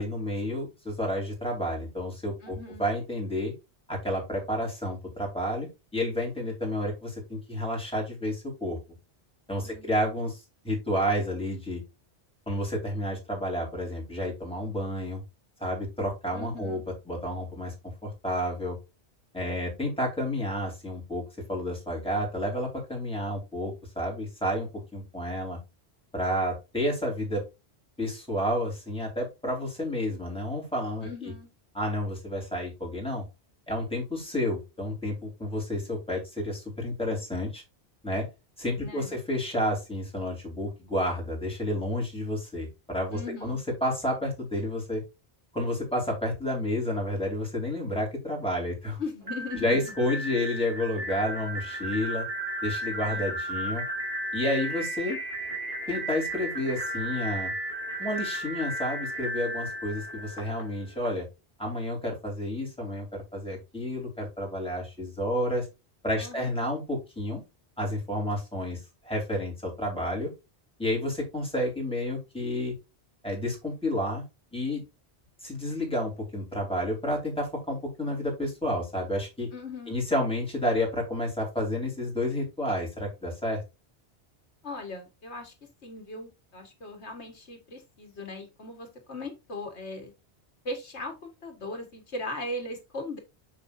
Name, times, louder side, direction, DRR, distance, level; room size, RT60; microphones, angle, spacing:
voice 1, 0.0-3.5 3.9-8.8 9.5-11.8 12.5-15.2 15.6-16.8 17.1-17.7 18.0-18.8 19.3-21.2 21.5-25.6 26.1-27.4 28.0-31.3 31.8-33.2 33.7-37.6 38.0-38.3 38.6-45.0 45.5-49.0 49.6-52.3 52.6-53.8 54.3-55.2 55.9-57.5 58.0-61.3 61.6-65.7 66.0-67.4 67.8-68.8 69.0-70.3 70.8-72.7 73.2-74.2 74.5-74.8 75.4-79.5 79.9-83.6, left 1 dB, 5° left, -1 dB, 3.4 m, -30 dB
voice 2, 2.4-2.9 9.6-10.0 16.3-16.8 31.0-31.5 38.8-39.1 43.1-43.6 49.0-49.8 53.0-53.3 66.2-66.6 79.5-80.0 84.6-85.5 85.8-90.1 90.7-93.2, left 2 dB, 85° left, 5 dB, 1.9 m, -39 dB
sound 1, 49.2-61.1, right 1 dB, 60° right, 3.2 m, -34 dB
6.8 x 6.6 x 2.6 m, 0.25 s
omnidirectional pair, 1.1 m